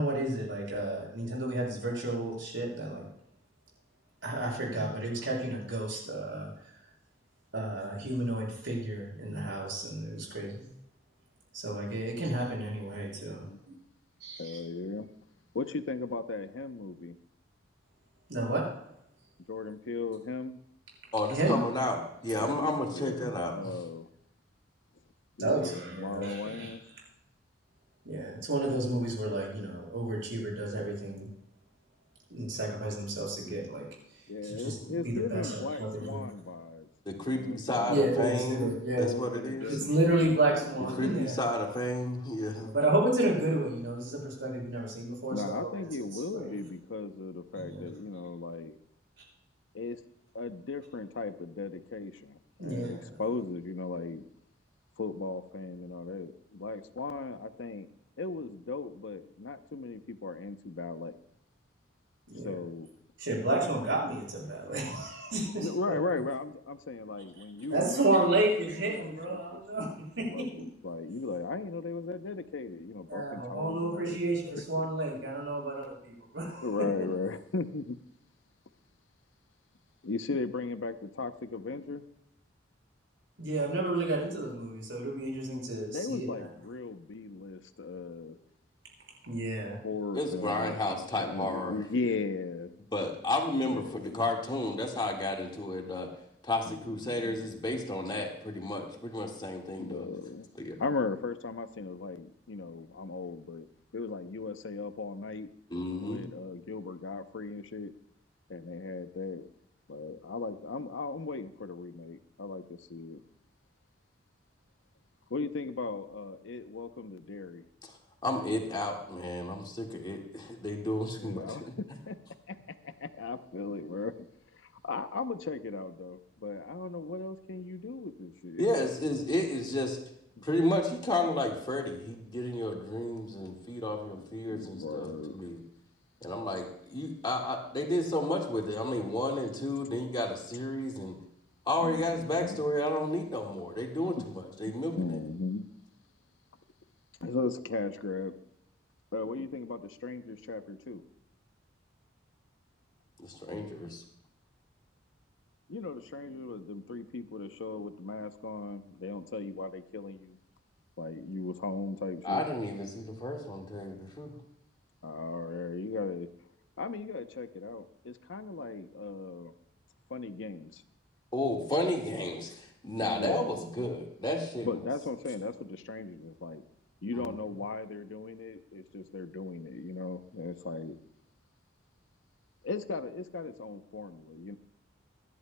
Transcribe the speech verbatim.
what is it like? Uh, Nintendo, we had this virtual shit that like I, I forgot, but it was catching a ghost, uh, uh, humanoid figure in the house, and it was crazy. So like it, it can happen anyway too. Hell yeah. What you think about that Him movie? The what? Jordan Peele, Him. Oh, it's coming out. Yeah, I'm, I'm gonna check that out. Uh, that was Marlon Wayans. Yeah, it's one of those movies where like, you know, overachiever does everything and sacrifice themselves to get like yeah, to just it's, be it's the best. Black Swan vibes. The creepy side yeah, of fame. Yeah, that's what it is. It's literally Black Swan. The creepy yeah. side of fame. Yeah. But I hope it's in a good way. You know, this is a perspective you've never seen before. No, so I think it will be because of the fact yeah. that you know, like it's a different type of dedication. Yeah. It exposes, you know, like football fame and all that. Black Swan, I think it was dope, but not too many people are into ballet. Yeah. So shit, Black Swan got me into ballet. right, right, right. I'm, I'm saying like when you that's Swan Lake is hitting, bro. Like you like, I didn't know they was that dedicated. You know, uh, a whole new appreciation for Swan Lake. I don't know about other people, bro. right, right. You see, they bringing back the Toxic Avenger. Yeah, I've never really got into those movies, so it'll be interesting to they see. They was like it. Real B-list. Uh, yeah. Horror. It's grindhouse type horror. Yeah. But I remember for the cartoon, that's how I got into it. Uh, Toxic Crusaders is based on that, pretty much. Pretty much the same thing, though. Yeah. I remember the first time I seen it was like, you know, I'm old, but it was like U S A Up All Night mm-hmm. with uh, Gilbert Gottfried and shit, and they had that. But I like, I'm, I'm waiting for the remake. I like to see it. What do you think about uh, It, Welcome to Derry? I'm it out, man. I'm sick of it. They doing too much. I feel it, bro. I, I'm gonna check it out though, but I don't know what else can you do with this shit. Yeah, it's, it's, it is just pretty much. He kind of like Freddy. He get in your dreams and feed off your fears and stuff to me. And I'm like, you. I, I, they did so much with it. I mean, one and two. Then you got a series, and I already got his backstory. I don't need no more. They doing too much. They milking it. So it's a cash grab. Uh, what do you think about The Strangers Chapter Two? The Strangers. You know, The Strangers was them three people that show up with the mask on. They don't tell you why they killing you. Like you was home type shit. I didn't even see the first one, to tell you the truth. All right, you gotta. I mean, you gotta check it out. It's kind of like uh, Funny Games. Oh, Funny Games. Nah, that was good. That shit. But was... that's what I'm saying. That's what The Strangers is like. You don't know why they're doing it. It's just they're doing it. You know, and it's like it's got a, it's got its own formula. You know?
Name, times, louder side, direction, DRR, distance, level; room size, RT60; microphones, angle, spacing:
voice 1, 0.0-3.1 4.2-6.5 7.5-10.7 11.5-13.7 14.2-14.6 18.3-18.6 21.3-21.6 23.2-23.3 25.4-26.7 28.0-31.3 32.3-33.8 34.4-36.2 37.9-39.0 39.6-41.4 42.5-45.7 46.1-46.5 47.5-47.9 52.6-53.0 62.3-62.5 63.2-65.9 67.7-69.9 70.2-70.4 73.1-76.7 83.4-86.5 89.2-89.8, right 2 dB, 75° right, -2 dB, 6.2 m, -31 dB
voice 2, 14.4-15.1 15.5-17.2 19.5-20.6 22.4-24.1 25.4-26.8 34.3-36.9 37.3-38.4 39.0-41.3 45.3-48.8 49.7-50.0 50.3-54.3 55.0-57.9 58.2-61.2 62.4-62.9 65.6-69.6 70.3-74.9 76.6-78.0 80.0-82.0 85.8-88.4 89.8-92.7 93.6-94.2 96.7-97.5 99.8-100.5 100.8-103.7 103.9-105.5 106.0-107.9 108.5-109.5 109.9-113.2 115.3-117.7 121.2-121.7 122.1-122.2 122.5-124.1 124.5-128.6 130.4-130.5 134.5-135.4 141.8-142.6 144.2-144.3 145.0-145.6 147.2-148.3 149.1-151.0 155.7-160.4 161.0-162.4 165.0-166.3 166.8-169.5 170.1-170.8 173.0-173.9 174.6-176.6 177.0-181.0 182.6-184.6, left 3 dB, 80° left, 11 dB, 0.7 m, -37 dB
voice 3, 21.1-23.8 33.5-33.6 37.0-39.8 41.0-42.7 90.1-91.7 92.9-96.1 96.4-100.1 100.6-100.8 105.7-106.2 117.8-117.9 118.2-121.6 128.6-130.0 130.4-135.6 136.2-141.2 141.6-145.2 153.2-154.0 162.2-164.3 171.3-174.7 177.1-177.4, left 1 dB, 25° left, 1 dB, 1.8 m, -32 dB
25.0 x 11.5 x 2.2 m, 0.76 s
head